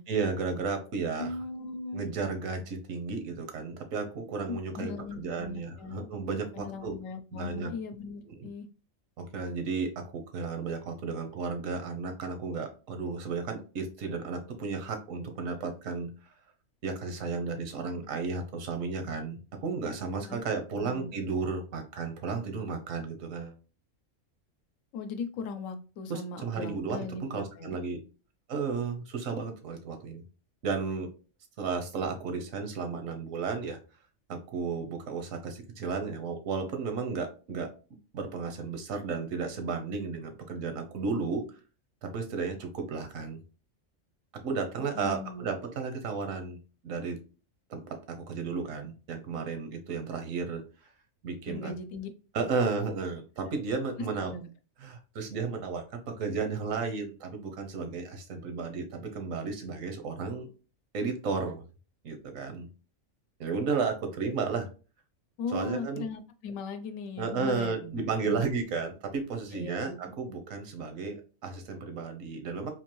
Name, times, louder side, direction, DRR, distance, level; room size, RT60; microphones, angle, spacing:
voice 1, 0.1-1.3 1.9-7.0 7.3-7.7 8.3-8.5 9.2-16.1 16.8-23.6 26.1-27.0 27.3-28.0 28.5-30.2 30.6-31.1 31.6-33.8 34.3-37.7 38.1-41.4 42.0-43.4 44.3-46.6 46.8-47.2 47.7-50.6 51.2-51.7 52.3-54.3 54.8-60.5 60.9-61.6 62.0-62.7 63.4-64.7 65.5-66.1 67.2-72.7, right 4 dB, 85° right, 6 dB, 1.2 m, -33 dB
voice 2, 1.2-2.1 4.5-6.1 6.5-8.7 20.3-20.4 20.7-21.1 24.9-27.7 44.8-45.5 51.5-52.1 52.4-52.5 53.4-53.5 54.0-54.5 65.4-68.4 69.5-70.1, left 3 dB, 80° left, 8 dB, 1.0 m, -38 dB
3.8 x 2.6 x 3.0 m, 0.35 s
omnidirectional pair, 1.3 m